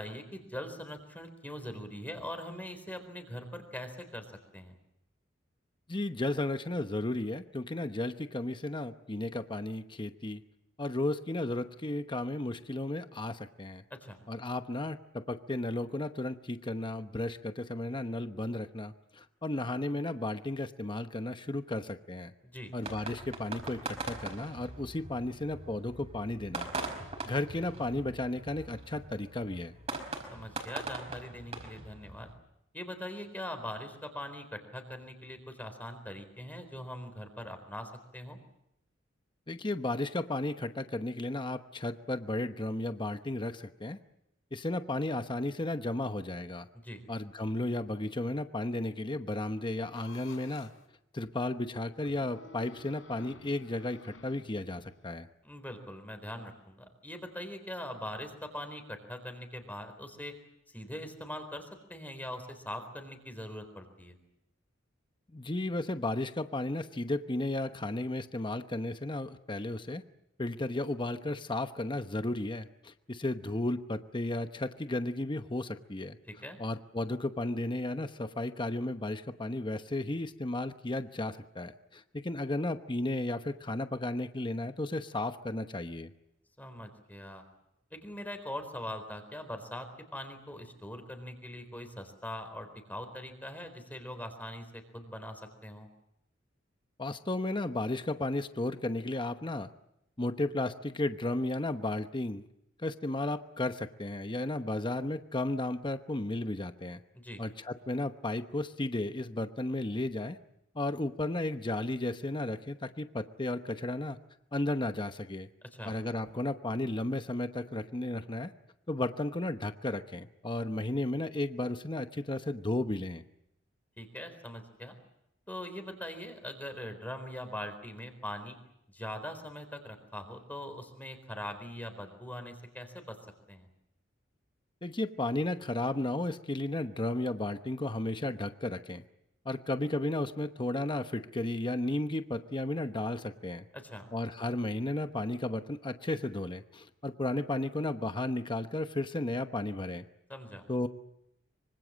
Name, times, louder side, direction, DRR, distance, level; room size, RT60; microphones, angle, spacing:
voice 1, 0.0-4.8 13.9-14.2 22.4-22.7 30.3-32.3 32.7-38.4 46.7-47.0 55.4-60.3 60.7-64.2 76.3-76.6 86.6-87.4 87.9-95.9 107.1-107.4 115.7-115.9 124.0-125.0 125.5-128.6 128.9-133.2 133.5-133.7 143.7-144.1 150.3-150.7, left 1 dB, 10° left, 7 dB, 4.1 m, -42 dB
voice 2, 5.9-10.4 10.8-13.8 14.3-22.3 22.7-26.7 27.3-29.7 39.5-44.0 44.5-46.7 47.1-50.7 51.1-55.3 65.3-70.0 70.4-76.2 76.6-86.1 97.0-99.7 100.2-102.4 102.8-107.0 107.4-110.4 110.7-114.2 114.5-115.5 115.8-118.5 118.9-123.2 134.8-139.0 139.4-143.7 144.1-150.0 150.7-150.9, left 2 dB, 25° left, 9 dB, 1.0 m, -34 dB
sound 1, 22.8-32.3, right 3 dB, 35° right, 5.0 m, -41 dB
sound 2, 49.9-50.9 51.9-55.0, left 3 dB, 80° left, 4.6 m, -53 dB
25.5 x 25.0 x 7.5 m, 0.81 s
head